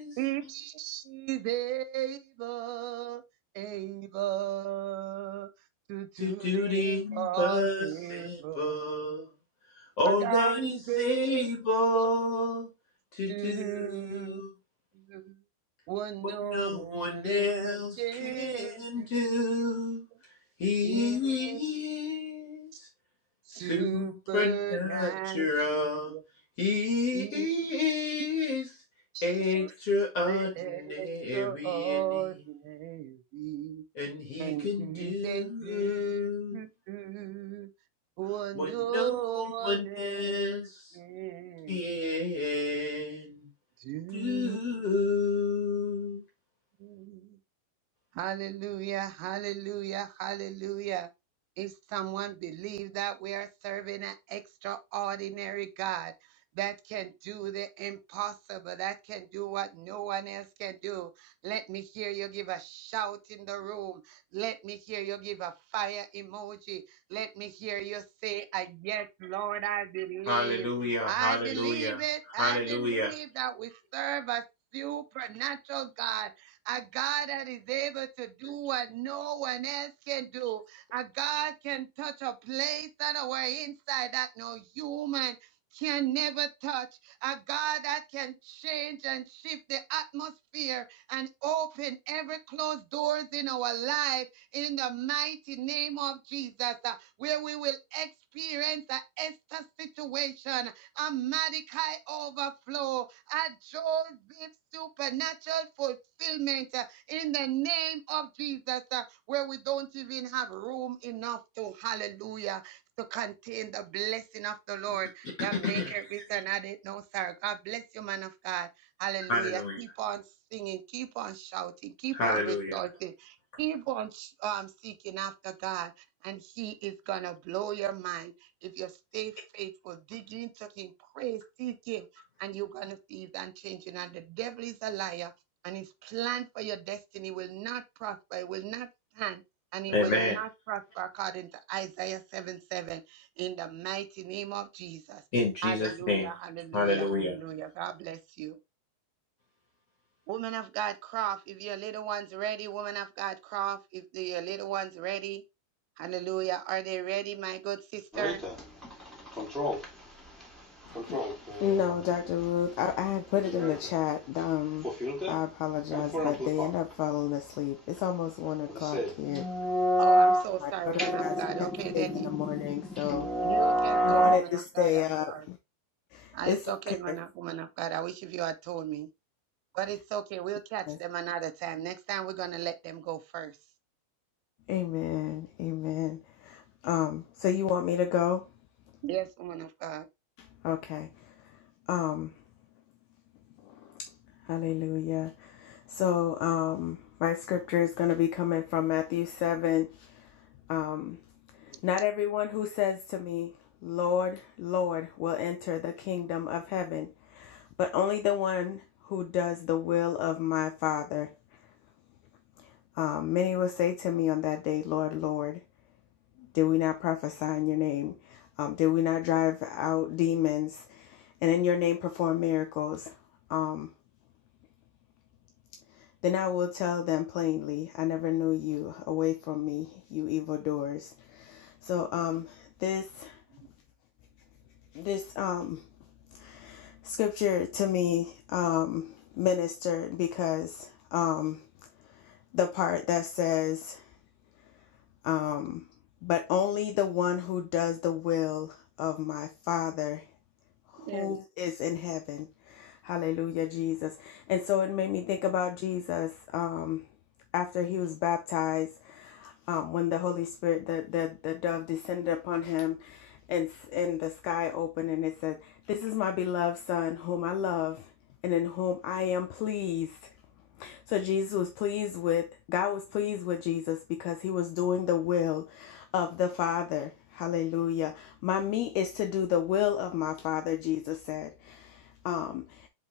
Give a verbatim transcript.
He's able, able to to do do the the impossible. impossible. Our Oh, God God is is able to able to do what what no no one one else else can can do. do. He is supernatural. Supernatural, He is extraordinary, and He, extraordinary, and He and can He can do do what what no no one one else else can can do. do. Hallelujah, hallelujah, hallelujah. If someone believes that we are serving an extraordinary God that can do the impossible, that can do what no one else can do, let me hear you give a shout in the room. Let me hear you give a fire emoji. Let me hear you say, a yes, Lord, I believe. Hallelujah, I believe hallelujah, it. I hallelujah. believe that we serve a supernatural God, a God that is able to do what no one else can do. A God can touch a place on our inside that no human can never touch. A God that can change and shift the atmosphere and open every closed doors in our life in the mighty name of Jesus, uh, where we will experience a Esther situation, a Mordecai overflow, a Joseph supernatural fulfillment uh, in the name of Jesus, uh, where we don't even have room enough to, hallelujah, to contain the blessing of the Lord that make it rich and add it no, sir. God bless you, man of God. Hallelujah. Hallelujah. Keep on singing, keep on shouting, keep on Hallelujah. rejoicing, keep on um, seeking after God, and He is going to blow your mind. If you stay faithful, dig into Him, pray, seek Him, and you're going to see that changing. And the devil is a liar, and his plan for your destiny will not prosper, it will not stand, and it will Amen. not prosper according to Isaiah seven seven. In the mighty name of Jesus. In Jesus' Hallelujah, name. hallelujah, Hallelujah. hallelujah. God bless you. Woman of God Croft, if your little one's ready, woman of God Croft, if the, your little one's ready, hallelujah. Are they ready, my good sister? Rita, control. Control. No, Doctor Ruth. I, I had put it in the chat. Um, I apologize, but they end up falling asleep. It's almost one o'clock here. Oh, I'm so sorry. God. Okay, then in the morning, so I wanted to stay up. It's okay, man of, woman of God. I wish if you had told me. But it's okay. We'll catch them another time. Next time, we're going to let them go first. Amen. Amen. Um, so you want me to go? Yes, woman of God. Okay. Um, hallelujah. So um, my scripture is going to be coming from Matthew seven. Um, Not everyone who says to me, Lord, Lord, will enter the kingdom of heaven, but only the one who does the will of my Father. Um, many will say to me on that day, Lord, Lord, did we not prophesy in your name? Um, did we not drive out demons and in your name perform miracles? Um, then I will tell them plainly, I never knew you. Away from me, you evildoers. So um, this this um, scripture to me um, ministered because um, the part that says, um, but only the one who does the will of my Father who yes. is in heaven. Hallelujah, Jesus. And so it made me think about Jesus um, after he was baptized, um, when the Holy Spirit, the, the, the dove descended upon him and, and the sky opened and it said, this is my beloved Son whom I love and in whom I am pleased. So Jesus was pleased with, God was pleased with Jesus because he was doing the will of the Father. Hallelujah. My meat is to do the will of my Father, Jesus said. Um,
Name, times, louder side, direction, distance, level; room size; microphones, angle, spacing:
voice 1, 0.2-3.2 3.6-5.5 5.9-9.1 10.1-11.5 13.3-14.4 15.0-15.4 15.9-19.6 20.8-21.6 23.5-26.2 27.1-27.5 29.1-29.7 30.3-33.8 34.4-37.7 38.2-40.6 40.9-41.8 43.8-44.6 46.8-47.4 48.1-51.1 51.6-56.1 56.6-70.7 71.1-74.4 74.7-85.4 85.7-118.7 119.0-120.3 120.5-128.3 128.6-132.1 132.4-135.3 135.6-138.9 139.2-139.4 139.7-145.2 145.6-148.6 150.3-155.4 156.0-158.4 170.0-172.3 173.4-175.5 176.3-179.1 179.7-183.6 189.0-190.1 251.0-251.4, right 13 dB, 85° right, 2.8 m, -35 dB
voice 2, 6.2-9.3 9.8-12.7 13.1-14.5 16.2-20.0 20.6-22.9 23.5-26.2 26.6-28.7 29.2-32.3 34.0-36.6 38.5-41.0 41.7-43.5 44.1-46.2 70.3-72.0 72.4-73.1 115.4-115.9 119.3-119.8 122.1-122.8 139.9-140.4 145.3-146.3 146.7-147.4, left 2 dB, 55° left, 1.8 m, -30 dB
sound 1, 158.1-160.0 160.4-160.5 160.9-163.0 163.3-163.9 164.8-165.4 165.9-166.9 168.7-170.5 170.9-174.4, equal, ahead, 0.5 m, -29 dB
voice 3, 160.9-161.2 161.6-164.9 165.3-169.5 170.6-171.4 171.9-173.3 174.0-175.6 176.1-177.2 180.9-181.0 184.7-188.5 190.4-191.6 191.9-192.3 193.6-194.2 194.4-201.2 201.5-203.5 203.8-211.3 212.6-215.6 216.4-223.2 223.5-223.9 225.9-233.4 234.9-235.9 236.3-241.7 242.0-244.1 245.2-245.9 246.2-250.3 250.9-257.1 257.5-268.1 268.4-270.3 270.8-282.9, left 11 dB, 85° left, 2.3 m, -30 dB
5.9 x 5.3 x 3.4 m
omnidirectional pair, 5.2 m